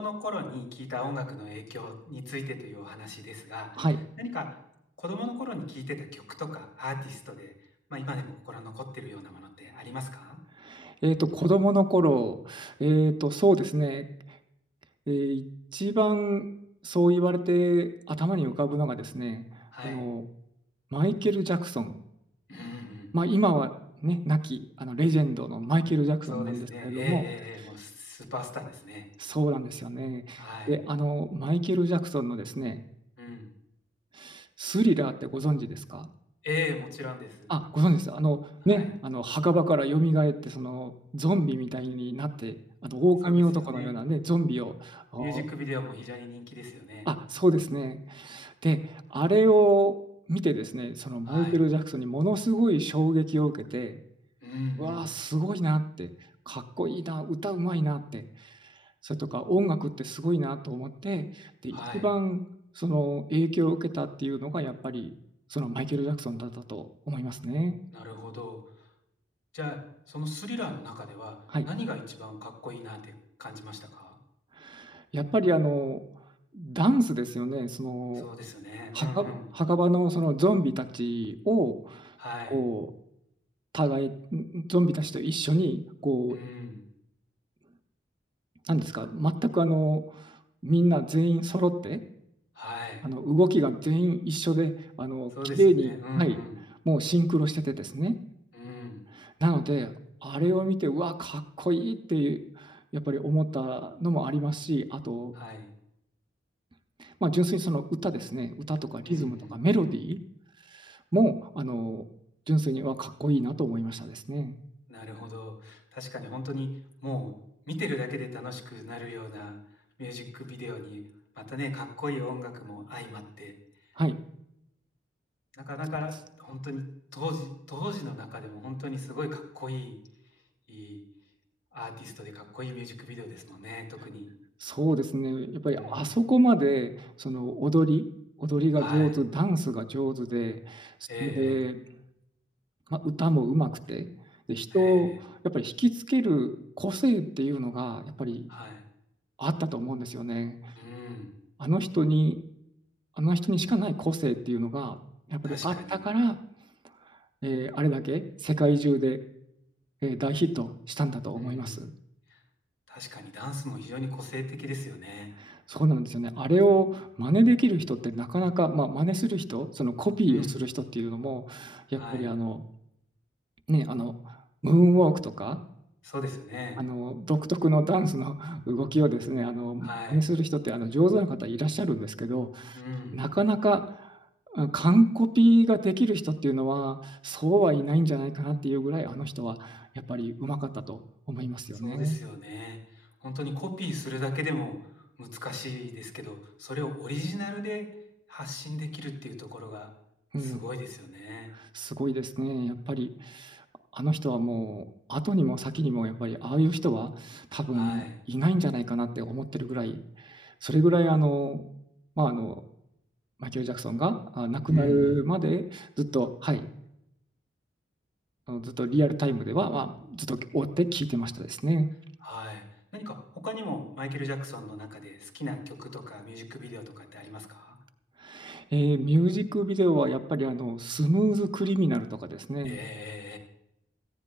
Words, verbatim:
の頃に聴いた音楽の影響についてというお話ですが、はい。何か子供の頃に聴いてた曲とかアーティストで、まあ、今でも心残ってるようなものってありますか？えっと、子供の頃、えっと、そうですね、えー一番そう言われて頭に浮かぶのがですね、はい。あの、マイケル・ジャクソン。うんうん。まあ、今はね、亡きあのレジェンドのマイケル・ジャクソンなんですけそうですね。えええれども、えええ、もうスーパースターですね。そうなんですよね。で、はい。あの、マイケル・ジャクソンのですね、うん。スリラーってご存知ですか？ええ、もちろんです。あ、ご存知です。あの、ね、はい。あの、墓場から蘇って、その、ゾンビみたいになって、あの、そうですよ狼男のようなね。ね、ゾンビを、ミュージックビデオも非常に人気ですよね。あ、そうですね。で、あれを見てですね、そのマイケル・はい。ジャクソンにものすごい衝撃を受けて、うんうわあ、ん。すごいなって、かっこいいな、歌うまいなって、それとか音楽ってすごいなと思って、で、一はい。番その影響を受けたっていうのがやっぱり、そのマイケル・ジャクソンだったと思いますね。なるほど。じゃあ、そのスリラーの中では、はい。何が一番かっこいいなって感じましたか？やっぱりあの、ダンスですよね。その、そうですよね。うんう墓ん。墓場のそのゾンビたちを、はい。こう、互いんゾンビたちと一緒にこう、うん。なんですか、全くあの、みんな全員揃って、はい。あの、動きが全員一緒で、あの、そうですよね。綺麗に、うんうはい、ん。もうシンクロしててですね。うん。なので、あれを見て、うわ、かっこいいっていう、やっぱり思ったのもありますし、あと、はい。まあ、純粋にその歌ですね、歌とかうんうリズムとかん。メロディーも、あの、純粋に、わ、かっこいいなと思いましたですね。なるほど。確かに本当にもう見てるだけで楽しくなるようなミュージックビデオに、またね、かっこいい音楽も相まって、はい。なかなか本当に当時当時の中でも本当にすごいかっこいい、いいアーティストでかっこいいミュージックビデオですもんね、特に。そうですね、やっぱりうん。あそこまでその踊り踊りが上手、はい。ダンスが上手で、そええれで、ええ。ま、歌も上手くて、で、人をええ。やっぱり引きつける個性っていうのがやっぱりはい。あったと思うんですよね。うん。あの人にあの人にしかない個性っていうのがやっぱりあった確かに。から、ええ、あれだけ世界中で、え、大ヒットしたんだとうん。思います。確かにダンスも非常に個性的ですよね。そうなんですよね。あれを真似できる人ってなかなか、まあ、真似する人、そのコピーをするうん。人っていうのも、やっぱりあはい。の、ね、あの、ムーンウォークとか、そうですよね。あの、独特のダンスの動きをですね、あの、真似はい。する人ってあの、上手な方いらっしゃるんですけど、うん。なかなか、あ、完コピーができる人っていうのは、そうはいないんじゃないかなっていうぐらい、あの人はやっぱり上手かったと思いますよね。そうですよね。本当にコピーするだけでも難しいですけど、それをオリジナルで発信できるっていうところがうん。すごいですよね。すごいですね。やっぱり、あの人はもう、後にも先にもやっぱり、ああいう人は多分はい。いないんじゃないかなって思ってるぐらい、それぐらいあの、まあ、あの、マイケル・ジャクソンが、あ、亡くうんうなるん。までずっと、はい、あの、ずっとリアルタイムでは、まあ、ずっと追って聴いてましたですね。はい。何か他にもマイケル・ジャクソンの中で好きな曲とかミュージックビデオとかってありますか？ええ、ミュージックビデオはやっぱりあの、スムーズ・クリミナルとかですね。ええええええ。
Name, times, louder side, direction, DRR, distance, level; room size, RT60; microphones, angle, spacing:
voice 1, 0.0-3.9 4.2-4.6 5.0-7.5 7.9-10.4 19.7-20.1 22.5-23.1 26.3-29.1 30.4-30.7 33.2-33.5 36.4-37.5 38.7-38.9 43.2-43.9 45.2-47.1 51.2-51.6 54.4-55.1 61.7-62.1 67.9-68.9 69.5-69.8 70.1-71.4 71.7-73.1 73.4-74.2 78.1-79.4 82.2-82.6 86.3-86.8 92.5-93.1 95.3-96.6 98.5-99.0 105.3-105.7 109.0-109.5 114.9-116.7 117.0-117.3 117.7-119.6 120.0-121.0 121.4-123.5 125.5-126.8 127.1-130.0 130.7-131.0 131.7-134.3 135.7-136.1 138.8-139.1 141.1-141.6 144.7-145.2 148.5-148.8 150.7-151.3 155.4-156.0 161.4-161.8 162.3-162.4 162.9-165.3 170.3-170.5 171.9-172.3 176.0-176.8 179.8-180.2 182.7-183.2 191.8-194.8 195.2-197.9 198.3-199.9 200.4-201.5 207.7-208.2 214.7-215.2 222.2-222.6 222.9-227.8 232.6-233.4, left 2 dB, 85° left, 3 dB, 2.7 m, -37 dB
voice 2, 10.6-14.1 15.1-15.5 15.7-16.5 16.8-19.4 19.8-20.2 20.9-22.0 23.1-23.7 24.0-27.2 29.2-32.8 34.2-36.1 37.5-38.4 38.7-42.6 42.8-45.4 47.1-49.9 50.3-54.0 54.8-56.1 56.5-58.2 59.0-62.4 62.8-65.2 65.5-67.8 71.5-71.7 74.6-76.0 76.5-78.2 78.9-82.1 82.5-82.9 83.7-86.3 88.7-90.3 90.6-92.0 93.0-94.7 95.0-96.4 96.9-98.2 99.4-105.3 107.0-110.2 110.8-112.0 112.5-114.6 124.0-124.2 134.6-138.0 138.4-140.9 141.2-141.8 142.9-144.1 144.5-145.1 145.5-148.5 149.4-150.7 151.6-152.4 153.2-155.0 155.3-156.4 157.4-159.2 160.0-161.9 165.4-172.6 173.7-174.1 174.6-175.6 176.8-182.8 183.1-184.2 184.5-191.0 191.3-192.2 200.3-200.6 201.7-203.6 203.9-211.6 212.2-212.6 213.4-216.7 218.5-221.9 228.2-232.8, right 1 dB, 25° right, 8 dB, 0.7 m, -26 dB
18.0 x 15.0 x 2.3 m, 0.80 s
head